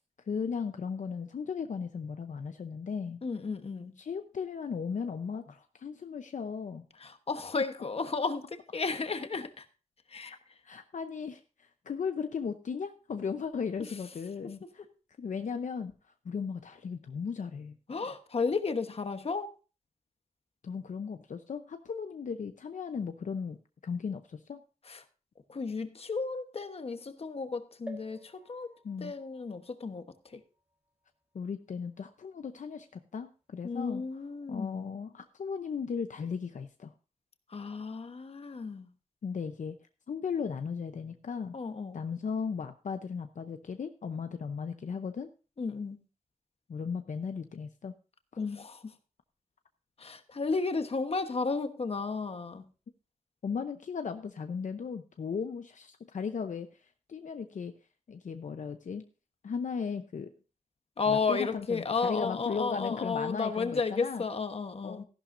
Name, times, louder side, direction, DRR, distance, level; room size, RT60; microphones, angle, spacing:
voice 1, 0.3-3.2 4.0-6.8 10.6-14.8 15.2-15.9 16.2-17.8 20.6-23.6 23.8-24.6 28.8-29.1 31.3-34.0 34.5-36.9 39.2-39.8 40.1-41.6 41.9-45.3 46.7-47.9 53.4-57.7 58.1-59.0 59.4-60.3 61.1-64.3 64.8-65.0, left 6 dB, 70° left, 7 dB, 0.7 m, -36 dB
voice 2, 3.2-3.9 7.0-9.6 10.1-10.4 17.9-19.5 24.9-25.0 25.5-28.7 29.0-30.4 33.6-34.9 37.5-38.9 41.5-42.0 45.6-46.0 48.4-48.9 50.0-52.6 61.0-65.1, left 4 dB, 50° left, 8 dB, 1.1 m, -33 dB
sound 1, 27.9-31.5 32.1-32.2 32.4-32.5, right 1 dB, 10° right, 1.4 m, -52 dB
14.5 x 11.0 x 2.6 m, 0.34 s
wide cardioid pair, 130°, 13 cm